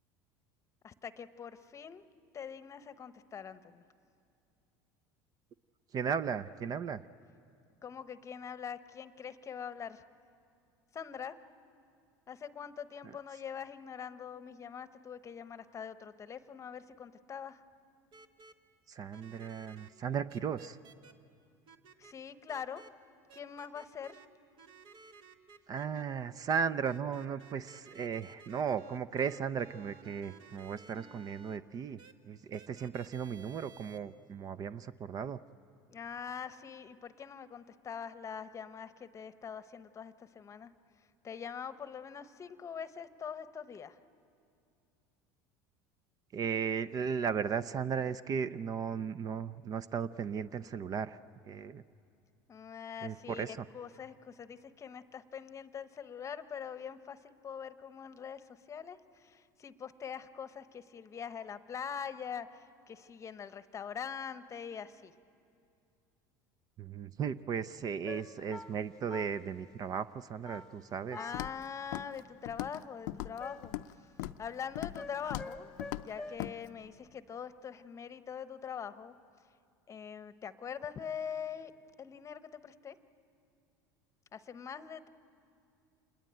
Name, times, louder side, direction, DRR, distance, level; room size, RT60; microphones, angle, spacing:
voice 1, 0.8-2.0 2.3-3.8 7.8-10.0 10.9-11.4 12.3-17.6 22.0-22.8 23.3-24.2 35.9-40.7 41.2-44.0 52.5-65.1 71.1-74.1 74.4-75.7 76.0-79.1 79.9-81.7 82.0-83.0 84.3-85.1, left 7 dB, 30° left, 13 dB, 0.9 m, -43 dB
voice 2, 5.9-7.0 18.9-20.8 25.7-35.4 46.3-51.2 51.5-51.8 53.0-53.6 66.8-71.2, right 7 dB, 40° right, 16 dB, 0.6 m, -36 dB
sound 1, 18.1-18.5 19.1-19.9 20.3-21.1 21.7-22.1 22.5-22.9 23.3-24.3 24.6-26.0 26.8-31.6 32.0-32.1 32.5-34.0, right 5 dB, 55° right, 1.4 m, -56 dB
sound 2, 68.1-69.6 70.5-71.7 73.4-73.9 75.0-76.4, left 2 dB, 5° left, 1.3 m, -47 dB
Walk footsteps, 71.3-71.6 71.9-72.2 72.5-72.8 73.1-73.9 74.2-74.4 74.7-75.0 75.3-75.5 75.8-76.1 76.4-76.5, left 16 dB, 80° left, 0.6 m, -39 dB
27.5 x 21.0 x 8.9 m, 2.5 s
supercardioid pair, 105°, 10 cm